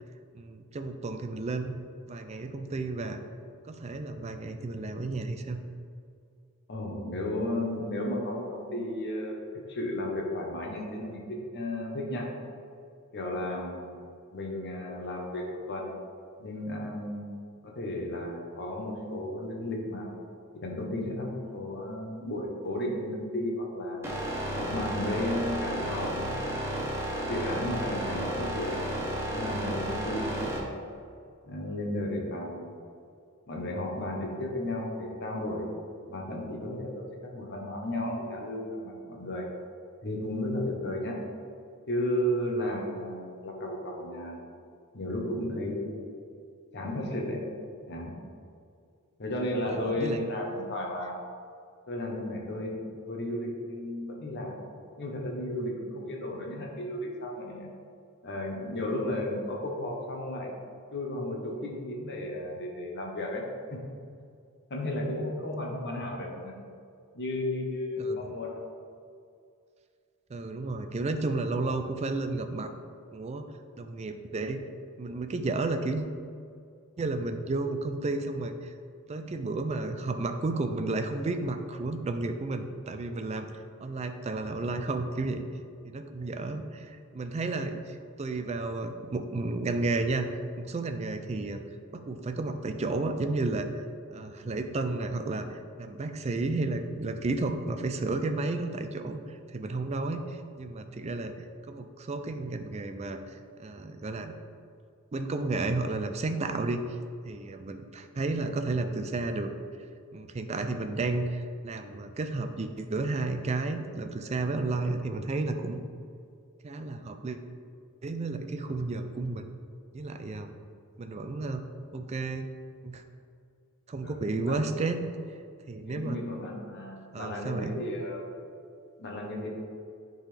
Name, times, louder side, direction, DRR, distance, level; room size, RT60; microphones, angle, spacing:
voice 1, 0.3-1.7 2.1-3.2 3.6-5.6 49.7-50.2 68.0-68.3 70.3-72.7 73.1-73.4 73.8-74.6 75.0-76.1 77.0-78.7 79.1-85.4 85.8-91.6 91.9-93.8 94.1-104.3 105.1-106.8 107.2-109.5 110.1-115.8 116.6-117.4 118.0-119.5 119.9-120.5 121.0-121.6 121.9-122.5 122.8-123.0 123.9-125.0 125.7-126.2 127.1-127.7, right 3 dB, 30° right, 7 dB, 0.4 m, -32 dB
voice 2, 6.7-9.4 9.7-12.3 13.1-13.9 14.3-15.9 16.4-17.2 17.6-20.1 20.5-24.0 24.6-26.7 27.3-28.8 29.3-30.9 31.5-32.8 33.5-35.7 36.1-39.5 40.0-41.2 41.9-44.4 44.9-46.0 46.7-47.4 47.9-48.1 49.2-51.2 51.9-54.6 55.0-57.7 58.2-60.5 60.9-63.4 63.7-63.8 64.7-66.6 67.1-68.6 86.3-86.5 124.0-124.6 125.8-128.2 129.0-129.5, left 1 dB, 50° left, -1 dB, 1.0 m, -34 dB
sound 1, 24.0-30.6, right 1 dB, 10° right, 1.0 m, -32 dB
9.7 x 3.9 x 3.4 m, 2.3 s
head